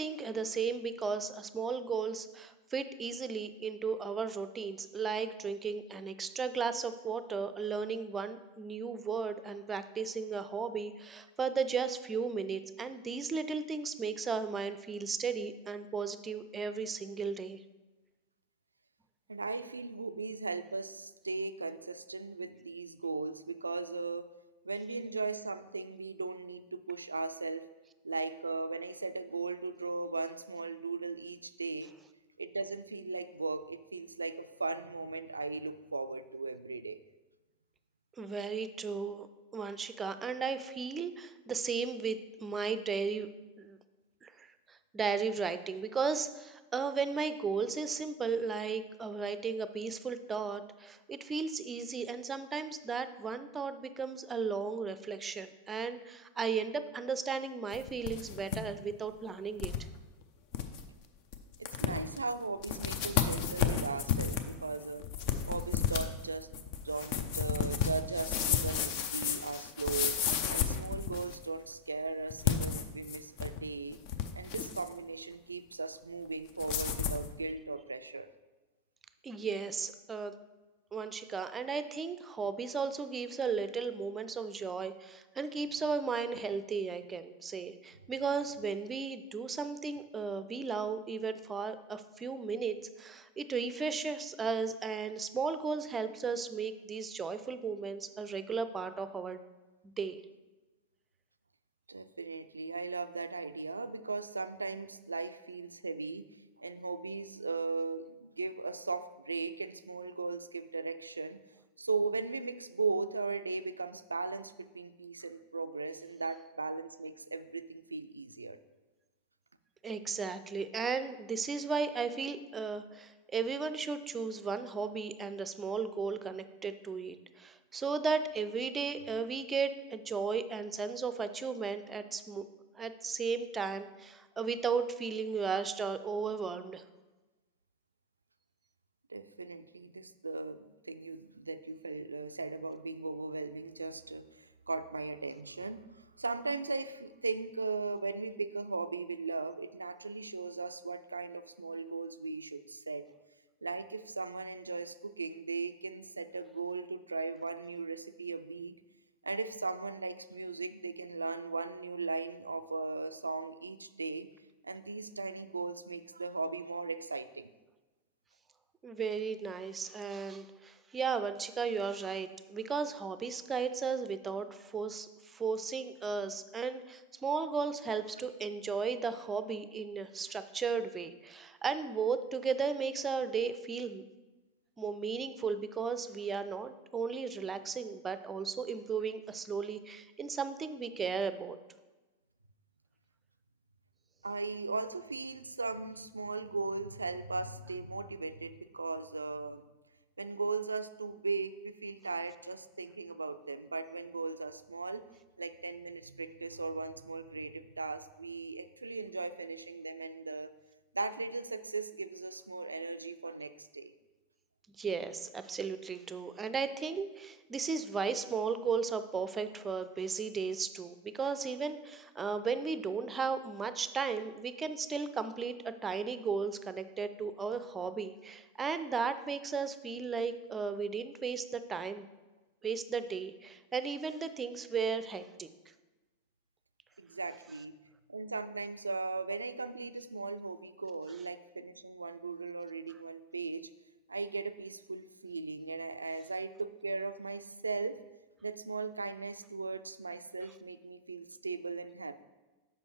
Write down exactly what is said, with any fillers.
think the same because uh, small goals fit easily into our routines, like drinking an extra glass of water, learning one new word, and practicing a hobby for the just few minutes. And these little things makes our mind feel steady and positive every single day. And I feel hobbies help us stay consistent with these goals because uh, when we enjoy something, we don't need to push ourselves. Like uh, when I set a goal to draw one small doodle each day, it doesn't feel like work. It feels like a fun moment I look forward to every day. Very true, Vanshika. And I feel the same with my diary diary writing because uh, when my goals is simple like uh, writing a peaceful thought, it feels easy, and sometimes that one thought becomes a long reflection, and I end up understanding my feelings better without planning it. It's nice how hobbies teach us with ourselves because uh, hobbies don't just don't uh, judge us when we see our growth, and small goals don't scare us even if we miss a day, and this combination keeps us moving forward without guilt or pressure. Yes, uh, Vanshika, and I think hobbies also gives a little moments of joy and keeps our mind healthy. I can say because when we do something uh, we love, even for a few minutes, it refreshes us, and small goals helps us make these joyful moments a regular part of our day. Definitely. I love that idea because sometimes life feels heavy and hobbies uh, give a soft break and small goals give direction. So when we mix both, our day becomes balanced between peace and progress, and that balance makes everything feel easier. Exactly, and this is why I feel uh, everyone should choose one hobby and a small goal connected to it, so that every day uh, we get a joy and sense of achievement at sm- at same time, uh, without feeling rushed or overwhelmed. Definitely, this the thing you that you felt uh, said about being overwhelming just uh, caught my attention. Sometimes I f- think uh, when we pick a hobby we love, it naturally shows us what kind of small goals we should set. Like if someone enjoys cooking, they can set a goal to try one new recipe a week. And if someone likes music, they can learn one new line of a song each day. And these tiny goals makes the hobby more exciting. Very nice. And yeah, Vanchika, you are right. Because hobbies guides us without force, forcing us, and small goals helps to enjoy the hobby in a structured way. And both together makes our day feel more meaningful because we are not only relaxing but also improving uh, slowly in something we care about. I also feel some small goals help us stay motivated because um when goals are too big, we feel tired just thinking about them. But when goals are small, like ten minutes practice or one small creative task, we actually enjoy finishing them, and the, that little success gives us more energy for next day. Yes, absolutely true. And I think this is why small goals are perfect for busy days too. Because even uh, when we don't have much time, we can still complete a tiny goals connected to our hobby, and that makes us feel like uh, we didn't waste the time, waste the day, and even the things were hectic. Exactly. And sometimes uh, when I complete a small hobby goal, like finishing one doodle or reading one page, I get a peaceful feeling. And I, as I took care of myself, that small kindness towards myself made me feel stable and happy.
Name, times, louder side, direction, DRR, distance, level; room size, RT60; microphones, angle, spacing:
voice 1, 0.0-17.6 38.2-39.3 39.5-43.3 43.6-43.8 44.2-59.7 79.2-80.3 80.9-99.4 100.0-100.2 119.8-132.4 132.7-136.8 168.8-184.0 184.8-191.6 214.8-232.1 232.6-235.5, right 5 dB, 20° right, 11 dB, 0.5 m, -35 dB
voice 2, 19.3-24.3 24.6-27.7 28.0-31.9 32.4-37.0 61.6-65.1 65.5-66.5 66.8-70.2 70.5-74.0 74.3-78.3 101.9-106.3 106.6-111.4 111.8-118.6 139.1-153.0 153.6-158.8 159.2-164.3 164.6-167.5 194.2-199.6 200.2-205.0 205.4-210.5 210.9-213.9 237.0-237.7 238.1-243.7 244.1-248.0 248.4-252.2, right 3 dB, 80° right, 13 dB, 0.3 m, -38 dB
sound 1, 57.7-58.6 58.9-59.0 59.6-59.8 60.2-60.3 60.5-60.8 61.3-61.4 61.7-62.2 62.6-71.4 72.3-73.6 73.9-74.9 76.6-77.3, left 8 dB, 45° left, 0.6 m, -32 dB
7.0 x 5.3 x 4.5 m, 1.1 s
figure-of-eight pair, 90°, 0 cm